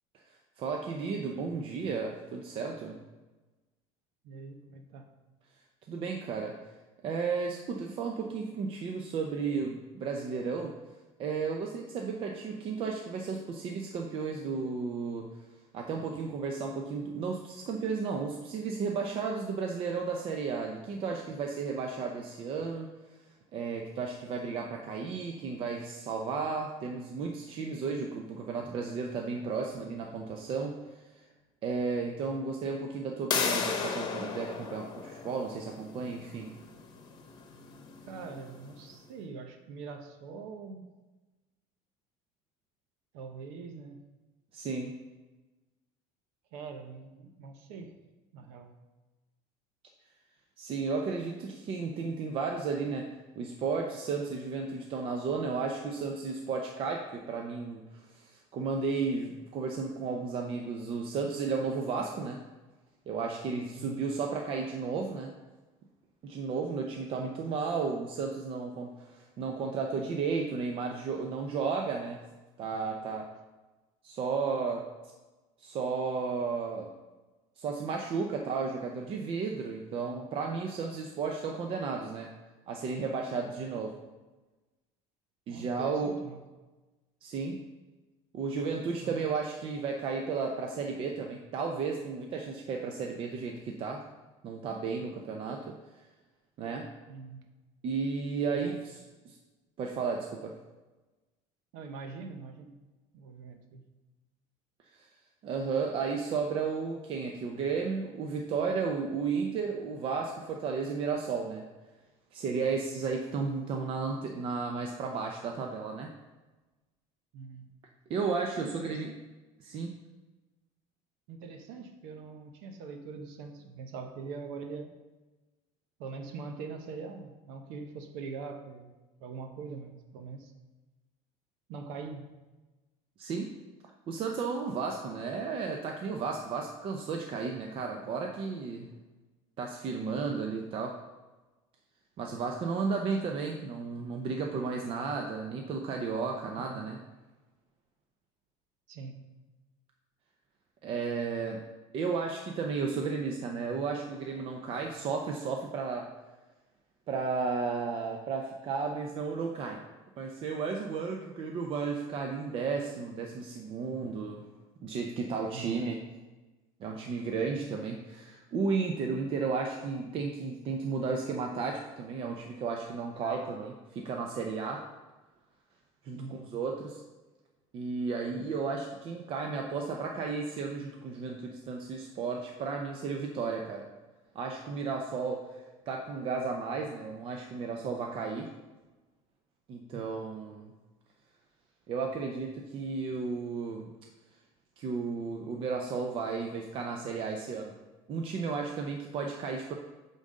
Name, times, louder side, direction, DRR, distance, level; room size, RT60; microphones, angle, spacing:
voice 1, 0.1-3.0 5.9-6.7 7.0-10.8 11.2-15.4 15.7-23.2 23.5-31.3 31.6-36.5 44.5-44.9 50.6-53.1 53.4-62.4 63.1-65.3 66.2-72.2 72.6-73.3 74.0-74.9 75.6-76.9 77.6-82.3 82.7-84.0 85.5-86.2 87.2-87.6 88.3-94.0 94.4-96.1 96.6-96.9 97.8-99.0 99.2-99.4 99.8-100.6 104.8-105.1 105.4-111.6 112.3-116.1 118.1-119.1 119.6-119.9 133.2-133.5 134.1-138.9 139.6-141.0 142.2-147.0 150.8-151.6 151.9-156.1 157.1-159.8 160.2-164.4 164.8-166.0 166.8-174.8 176.0-177.0 177.7-183.9 184.3-188.5 189.7-190.7 191.9-193.9 194.8-197.8 198.1-199.7, right 5 dB, 40° right, 2 dB, 0.7 m, -33 dB
voice 2, 4.2-5.1 38.0-40.8 43.1-44.0 46.5-47.9 48.3-48.7 63.8-64.0 67.2-67.3 83.6-83.8 85.5-86.4 89.0-89.3 97.1-97.5 98.5-98.8 101.7-102.7 103.1-103.8 117.3-117.7 118.6-119.1 121.3-124.9 126.0-128.9 129.2-130.5 131.7-132.3 148.9-149.2 165.5-165.8 176.1-176.4 189.9-190.1, right 5 dB, 80° right, 6 dB, 0.9 m, -43 dB
sound 1, 33.3-38.9, left 5 dB, 30° left, 1.0 m, -35 dB
9.1 x 3.9 x 6.3 m, 1.2 s
cardioid pair, 155°, 14 cm